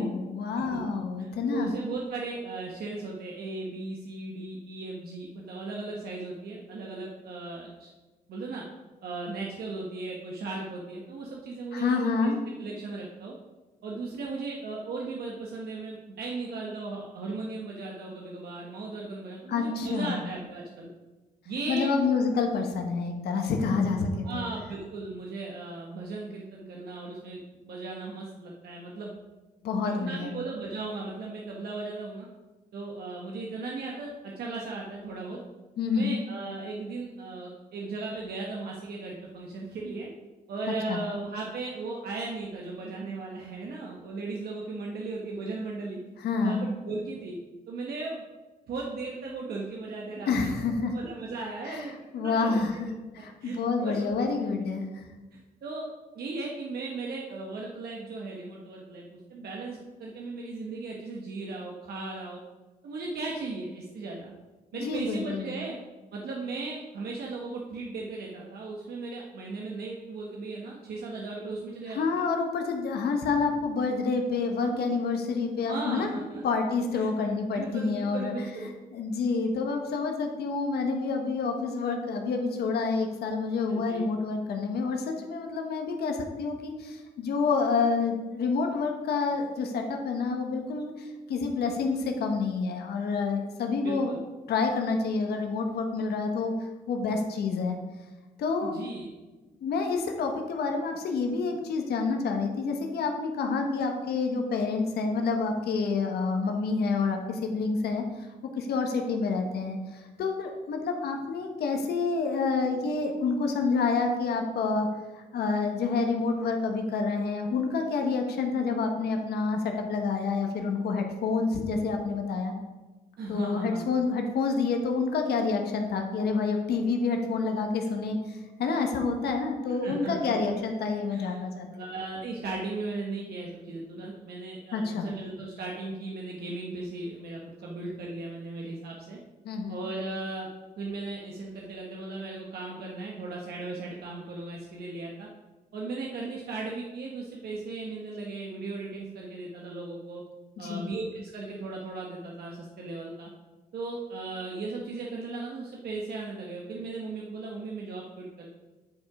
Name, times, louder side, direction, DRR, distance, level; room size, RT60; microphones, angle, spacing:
voice 1, 0.0-1.7 11.7-12.4 19.5-20.2 21.7-24.4 29.6-30.4 35.8-36.2 40.9-41.0 46.2-46.7 50.3-50.9 51.7-51.8 52.1-52.9 53.1-55.0 64.7-65.5 71.9-76.1 76.4-78.3 78.9-94.1 94.5-97.7 98.4-98.8 99.6-108.0 108.4-114.9 115.2-122.5 123.3-131.7 134.7-135.1 139.4-139.8 150.6-150.9, left 4 dB, 80° left, 3 dB, 1.4 m, -28 dB
voice 2, 0.6-7.9 8.3-8.6 9.0-12.3 12.6-13.3 13.8-20.9 21.4-21.9 24.2-29.1 29.8-32.3 32.7-35.4 35.9-40.1 40.5-46.0 46.4-47.4 47.7-48.2 48.7-50.5 50.8-52.9 53.4-54.3 55.3-55.9 56.1-62.4 62.8-64.3 64.7-65.8 66.1-72.0 75.7-76.4 76.9-78.7 83.7-84.1 93.8-94.2 98.6-99.1 123.2-123.8 129.7-130.5 131.1-131.4 131.7-139.2 139.7-140.5 140.8-145.3 145.7-150.2 150.6-153.3 153.7-158.5, right 3 dB, 75° right, -2 dB, 1.3 m, -37 dB
10.0 x 5.3 x 4.9 m, 1.2 s
cardioid pair, 80°, 16 cm